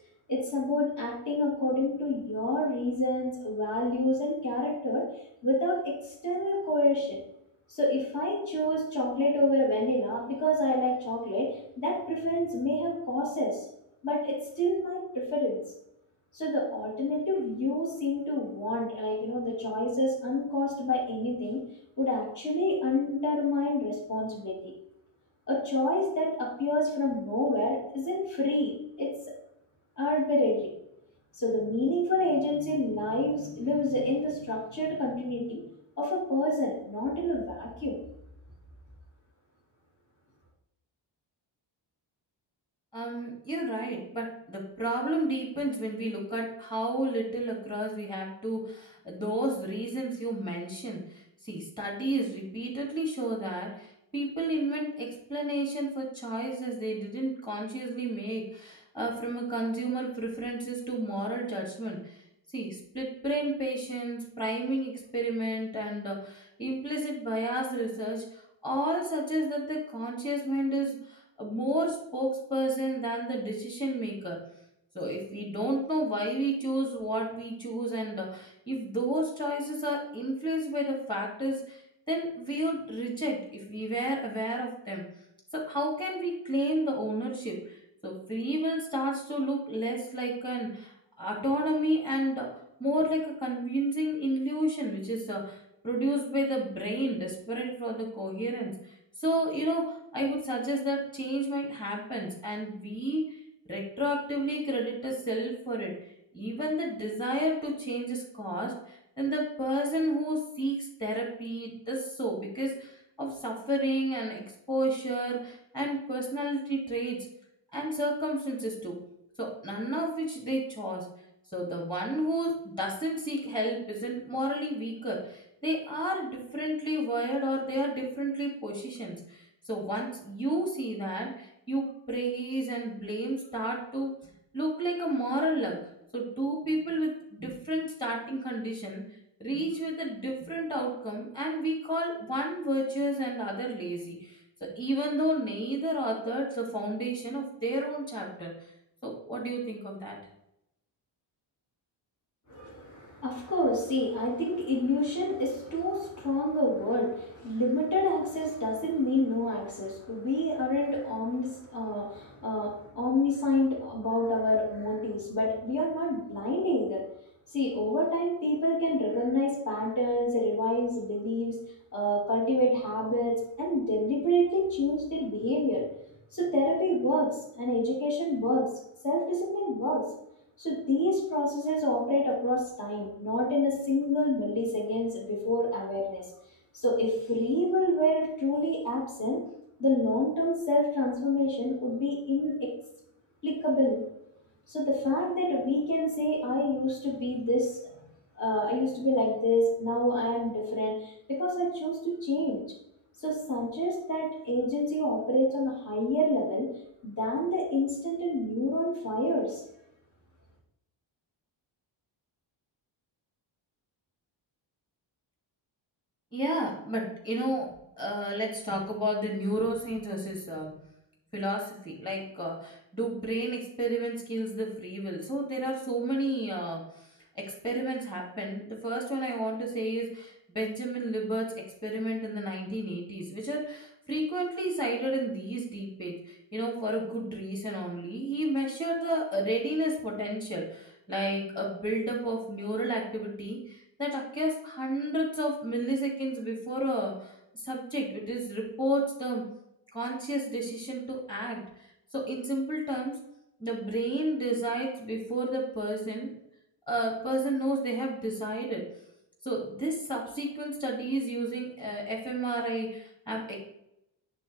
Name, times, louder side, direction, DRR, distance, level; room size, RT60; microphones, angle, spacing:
voice 1, 0.3-5.0 5.4-6.0 6.2-7.2 7.7-13.6 14.0-15.6 16.3-21.6 22.0-24.7 25.5-28.7 29.0-29.1 30.0-30.7 31.4-35.6 36.0-38.0 152.5-167.0 167.5-171.6 171.9-175.8 176.3-178.7 179.0-180.0 180.6-186.2 186.7-189.4 189.8-192.7 193.4-194.0 194.7-197.8 198.3-202.6 203.2-206.7 207.0-209.6, left 1 dB, 40° left, -4 dB, 2.5 m, -28 dB
voice 2, 42.9-62.2 62.5-74.4 74.9-81.8 82.1-85.0 85.5-90.9 91.2-92.5 92.8-103.4 103.7-105.9 106.3-117.2 117.7-118.9 119.4-121.1 121.5-134.1 134.5-135.8 136.1-139.0 139.4-144.4 144.8-148.5 149.0-150.2 216.3-217.7 217.9-220.7 221.3-227.1 227.3-247.3 247.6-249.5 249.9-253.2 253.6-256.3 256.9-258.8 259.4-263.5, right 1 dB, 10° left, -3 dB, 2.8 m, -32 dB
10.5 x 3.8 x 3.6 m, 0.78 s
wide cardioid pair, 130°, 47 cm